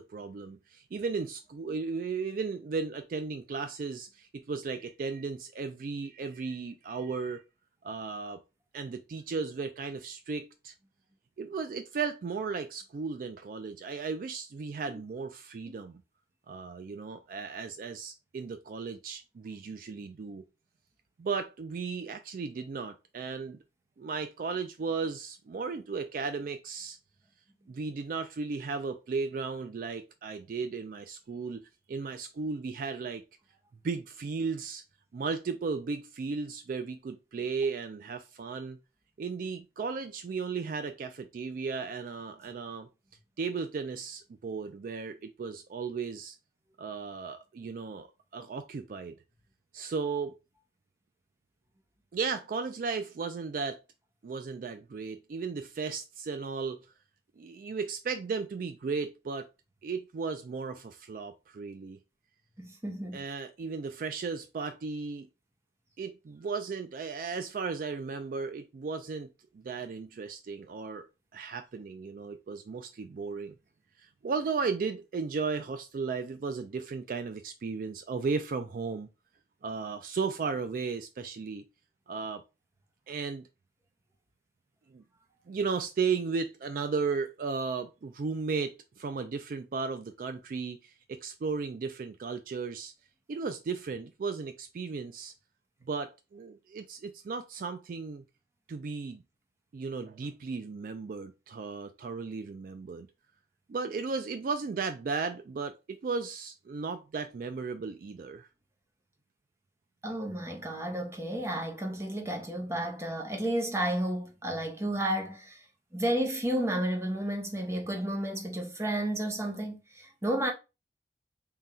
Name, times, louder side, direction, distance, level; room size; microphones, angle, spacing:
voice 1, 0.0-7.4 7.8-8.4 8.7-10.7 11.4-16.0 16.5-20.4 21.2-23.6 24.0-27.0 27.7-31.6 31.9-33.2 33.8-34.8 35.1-38.8 39.2-42.9 43.4-46.4 46.8-48.1 48.3-49.2 49.7-50.3 52.1-53.8 54.2-56.8 57.4-59.5 59.8-62.0 63.1-65.3 66.0-71.1 71.3-73.5 74.0-79.1 79.6-81.6 82.1-82.4 83.1-83.5 84.9-85.0 85.5-92.9 93.3-95.3 95.9-98.2 98.7-99.2 99.7-103.1 103.7-108.5, right 4 dB, 50° right, 0.3 m, -35 dB
voice 2, 62.6-63.2 110.0-115.6 115.9-120.5, right 1 dB, 15° right, 0.7 m, -32 dB
3.8 x 2.2 x 4.2 m
head